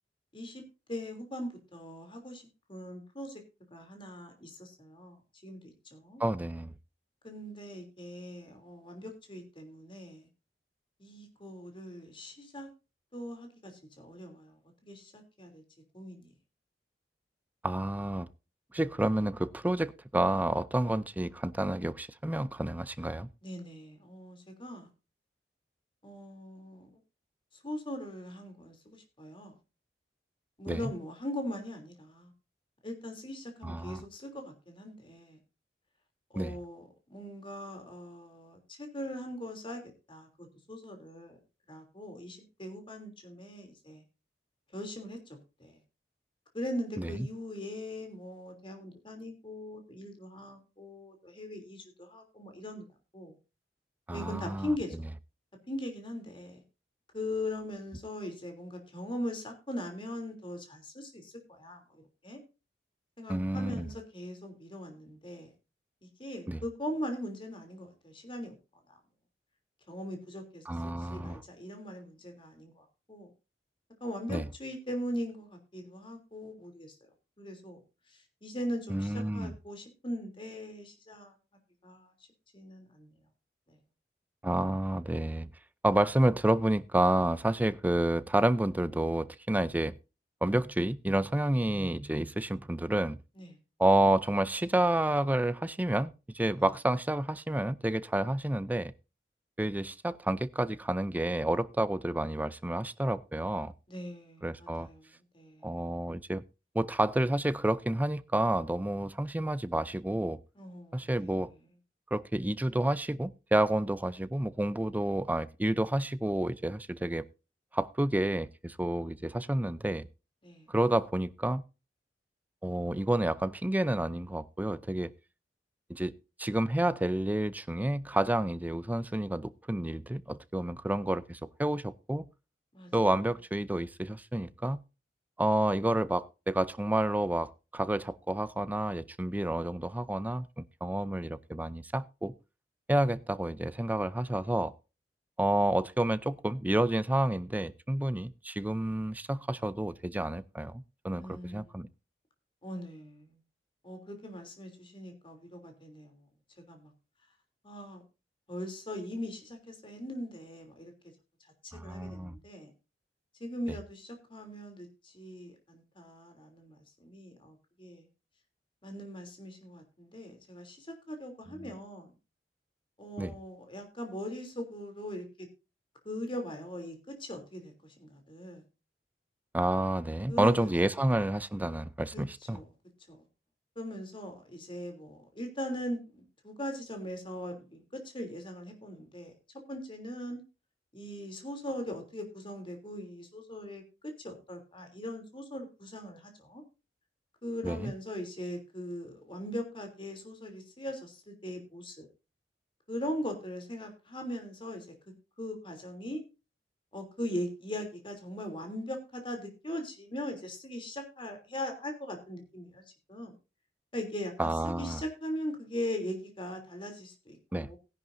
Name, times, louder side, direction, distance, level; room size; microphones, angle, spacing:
voice 1, 0.9-2.4 2.7-3.4 3.7-6.2 7.2-10.3 11.0-12.7 13.1-15.6 15.9-16.3 23.4-24.9 26.0-26.9 27.6-29.5 30.6-32.3 32.8-35.4 36.3-39.8 40.1-41.4 41.7-44.0 44.7-45.8 46.5-52.8 53.1-53.3 54.1-55.1 55.7-56.6 57.1-62.4 63.2-65.5 66.0-68.5 68.9-69.0 69.9-73.3 74.0-76.9 77.4-77.8 78.1-81.3 81.8-82.1 82.5-83.1 83.7-83.8 93.3-93.5 103.9-105.8 110.5-111.5 120.4-120.7 132.7-132.9 151.2-151.9 152.6-153.4 153.8-156.1 156.7-156.9 157.6-158.0 158.5-160.9 161.7-162.7 163.4-168.1 168.8-172.1 173.0-175.5 176.0-178.6 180.3-180.7 182.1-182.2 182.5-182.7 183.1-183.2 183.7-189.3 189.7-190.4 190.9-193.8 194.2-196.6 197.4-202.1 202.9-206.2 206.9-212.8 213.1-213.3 213.9-217.8, left 1 dB, 30° left, 3.2 m, -40 dB
voice 2, 6.2-6.7 17.6-18.3 18.7-23.3 30.7-30.9 33.6-34.0 36.3-36.5 47.0-47.3 54.1-54.7 63.3-63.9 66.5-66.6 70.7-71.4 74.3-74.4 78.9-79.5 84.4-85.5 85.8-89.9 90.4-93.2 93.8-98.9 99.6-103.7 104.4-104.9 105.6-106.4 106.7-110.4 110.9-111.5 112.1-117.2 117.7-120.1 120.7-121.6 122.6-125.1 125.9-126.1 126.4-132.3 132.9-134.8 135.4-142.3 142.9-144.7 145.4-151.9 161.7-162.4 163.7-163.8 171.5-171.7 173.2-173.3 179.5-182.6 197.6-197.9 214.4-215.0 217.5-217.7, right 1 dB, 10° right, 0.5 m, -29 dB
17.0 x 10.5 x 2.7 m
head